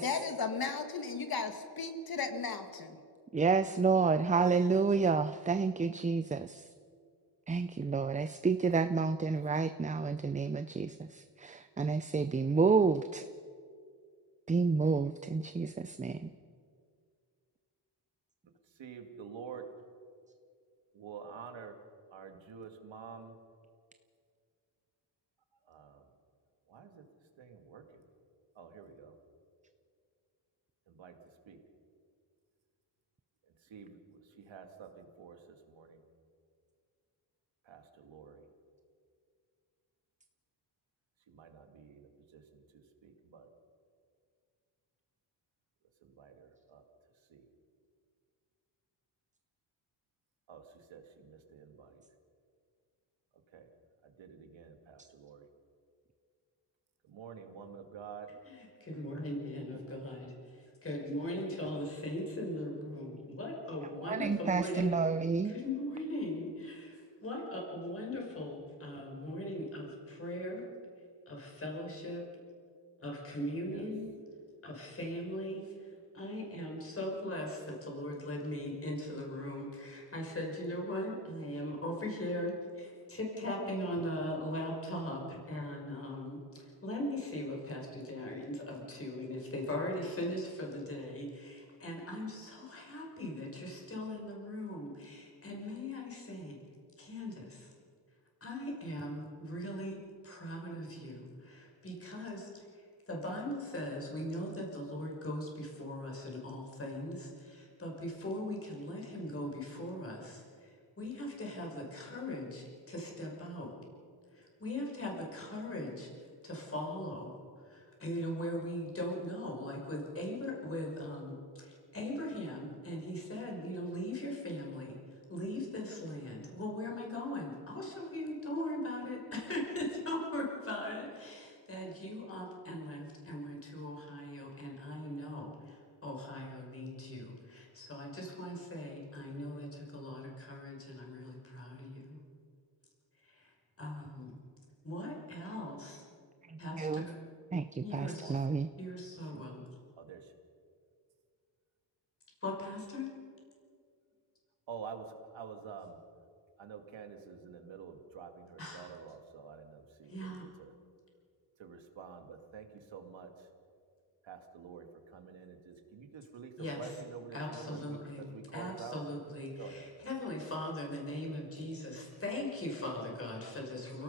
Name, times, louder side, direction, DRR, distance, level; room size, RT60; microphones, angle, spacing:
voice 1, 0.0-3.0, left 5 dB, 50° left, 7 dB, 2.0 m, -35 dB
voice 2, 3.3-6.7 7.5-13.2 14.5-16.3 64.0-65.5 146.5-147.1 147.5-148.7, right 4 dB, 20° right, 11 dB, 0.4 m, -30 dB
voice 3, 18.8-19.6 20.9-21.7 22.1-23.3 25.7-26.0 26.7-27.0 27.4-28.0 28.6-29.1 30.9-31.1 31.5-31.6 33.7-36.0 37.7-38.4 41.3-43.5 46.0-46.8 47.3-47.4 50.5-50.6 50.9-52.0 53.5-53.7 54.2-55.5 57.1-58.3 73.7-73.8 148.2-148.3 149.3-149.4 150.0-150.2 154.7-155.0 155.3-156.0 156.6-160.7 161.6-162.7 162.9-163.3 164.3-164.9 165.1-169.0 169.6-169.9, right 6 dB, 80° right, 5 dB, 2.4 m, -48 dB
voice 4, 58.4-64.9 65.4-70.7 71.3-72.3 73.0-74.1 74.6-96.6 97.0-97.7 98.4-113.7 114.3-117.3 117.6-142.2 143.2-143.5 143.8-144.4 144.8-146.0 146.6-147.1 147.8-148.4 148.8-149.6 152.4-153.2 158.6-158.9 160.0-160.5 166.6-167.0 167.3-174.0, left 1 dB, 30° left, -1 dB, 5.7 m, -40 dB
28.5 x 17.5 x 5.7 m, 2.1 s
wide cardioid pair, 120°, 45 cm